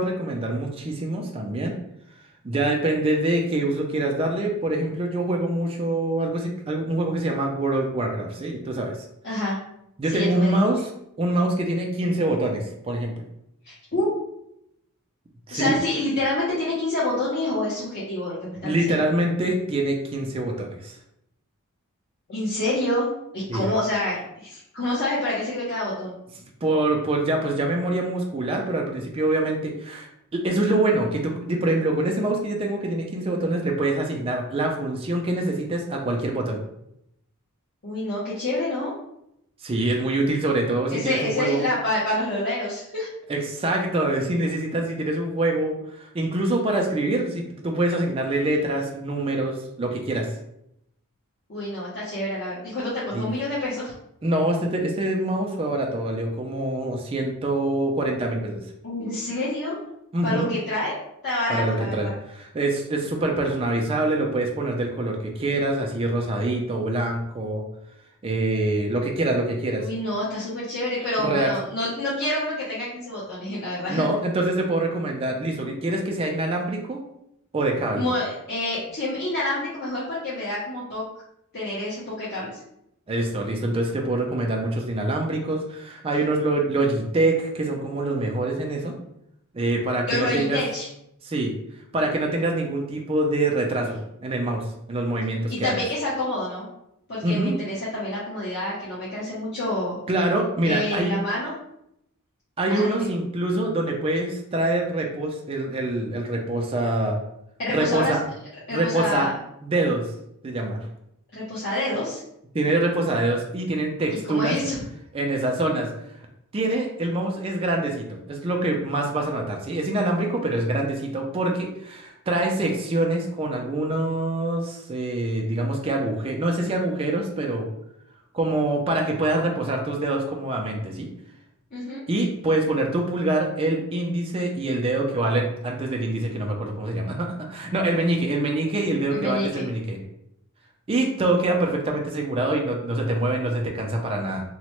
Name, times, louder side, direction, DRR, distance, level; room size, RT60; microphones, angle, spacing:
voice 1, 0.0-1.8 2.4-9.0 10.0-10.9 11.2-13.1 15.5-15.7 18.6-21.0 23.5-23.7 26.6-36.6 39.6-41.7 43.3-50.3 53.1-53.3 54.2-58.6 60.1-60.5 61.5-67.6 68.2-69.9 71.2-71.5 73.9-77.0 77.5-78.1 83.1-89.0 89.5-90.6 91.2-91.5 91.9-95.8 97.2-97.6 100.1-101.1 102.6-107.2 107.7-108.2 108.7-109.3 109.6-110.1 110.4-110.9 112.5-114.6 115.1-115.9 116.5-127.7 128.3-131.1 132.1-140.0 140.9-144.4, right 2 dB, 25° right, 1 dB, 0.3 m, -25 dB
voice 2, 9.2-9.6 10.1-10.7 13.7-14.2 15.5-19.0 22.3-23.1 23.3-26.1 37.8-38.9 40.9-43.1 51.5-53.9 58.8-59.8 60.2-60.9 61.2-62.1 69.8-74.1 77.9-81.0 81.5-82.5 90.1-90.9 95.5-96.7 97.1-100.0 100.6-101.5 102.7-103.1 107.6-108.1 108.7-109.3 111.3-112.2 114.3-114.8 131.7-132.0 139.2-139.5, left 1 dB, 50° left, -8 dB, 0.7 m, -27 dB
2.9 x 2.1 x 2.9 m, 0.78 s
head